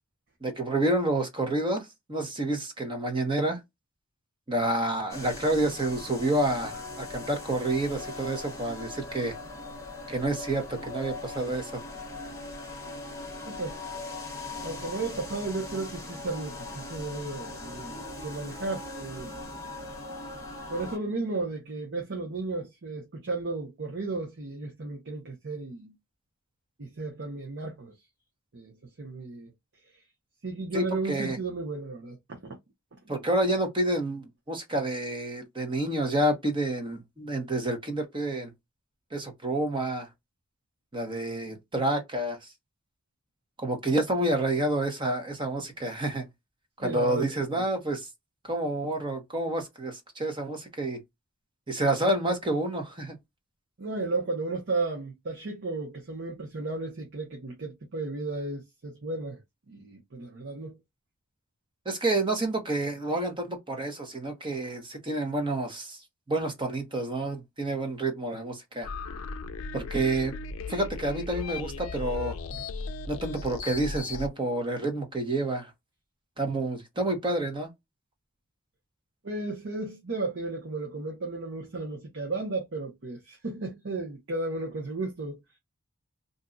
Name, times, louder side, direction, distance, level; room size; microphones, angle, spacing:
voice 1, 0.4-3.6 4.5-9.3 10.1-11.8 30.7-31.4 33.1-38.5 39.1-40.1 40.9-42.4 43.6-46.3 46.8-48.1 48.4-51.0 51.7-53.2 61.8-66.0 66.3-68.9 69.7-70.3 70.7-72.4 73.1-75.7 76.4-77.7, right 2 dB, 25° right, 1.0 m, -29 dB
sound 1, 5.1-21.0, left 2 dB, 15° left, 1.1 m, -40 dB
voice 2, 13.4-13.9 14.6-19.3 20.7-25.9 26.8-27.9 28.5-29.5 30.4-32.4 33.1-33.2 46.8-47.6 53.8-59.4 59.7-60.8 72.5-72.7 79.2-85.4, right 3 dB, 55° right, 0.8 m, -34 dB
sound 2, 68.8-74.3, left 3 dB, 70° left, 0.4 m, -36 dB
2.6 x 2.3 x 3.7 m
head